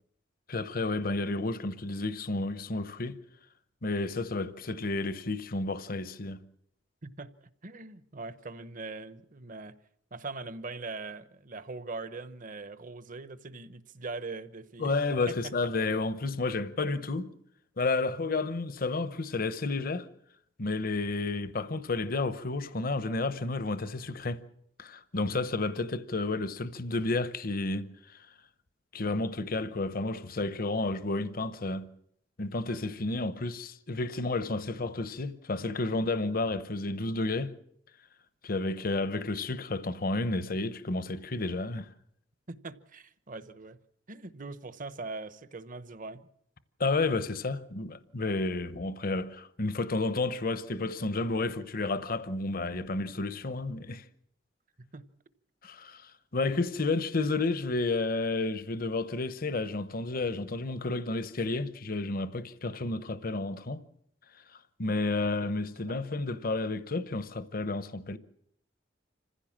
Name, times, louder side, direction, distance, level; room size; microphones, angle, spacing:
voice 1, 0.5-3.2 3.8-6.5 14.8-17.3 17.8-20.1 20.6-24.4 24.8-28.3 28.9-31.9 32.4-37.5 38.4-41.9 46.8-54.0 55.6-63.8 64.8-68.2, left 3 dB, 50° left, 0.9 m, -31 dB
voice 2, 7.0-9.8 10.1-14.9 15.3-15.7 25.2-25.4 42.5-43.8 44.1-46.3 54.9-55.1 65.2-65.5 65.8-65.9, right 3 dB, 45° right, 1.0 m, -42 dB
26.5 x 15.5 x 7.4 m
head